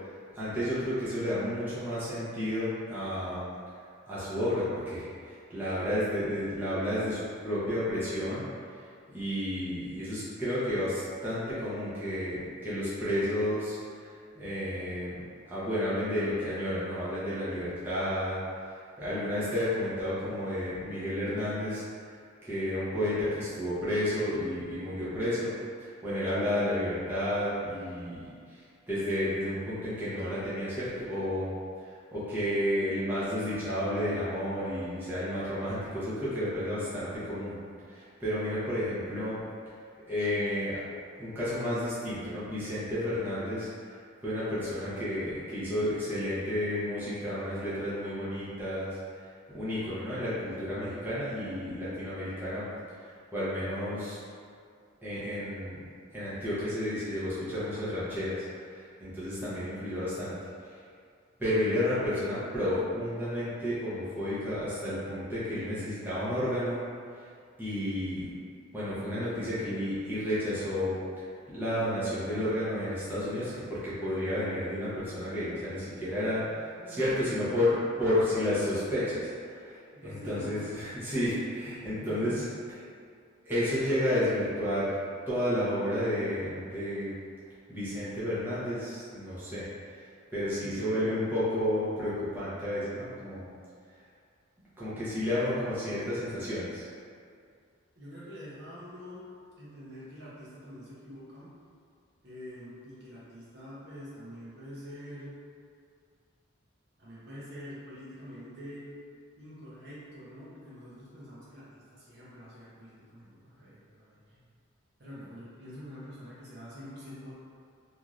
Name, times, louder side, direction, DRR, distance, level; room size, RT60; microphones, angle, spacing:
voice 1, 0.3-3.5 4.0-8.4 9.1-18.4 18.6-21.8 22.4-25.5 25.8-28.1 28.5-31.5 31.8-37.6 37.9-39.4 40.1-40.9 41.1-49.0 49.5-52.6 53.0-54.2 55.0-55.8 56.1-60.3 60.6-60.8 61.4-66.8 67.6-68.3 68.7-71.3 71.5-82.3 83.4-84.9 85.3-87.1 87.7-89.6 90.3-93.5 94.8-96.9, left 1 dB, 10° right, -12 dB, 0.7 m, -31 dB
voice 2, 76.3-77.3 79.9-80.9 82.0-82.5 90.5-91.3 98.0-99.3 99.6-101.5 102.2-105.3 107.0-108.9 109.4-114.4 115.0-117.4, equal, 55° right, -8 dB, 0.7 m, -46 dB
3.1 x 2.6 x 2.4 m, 2.2 s
head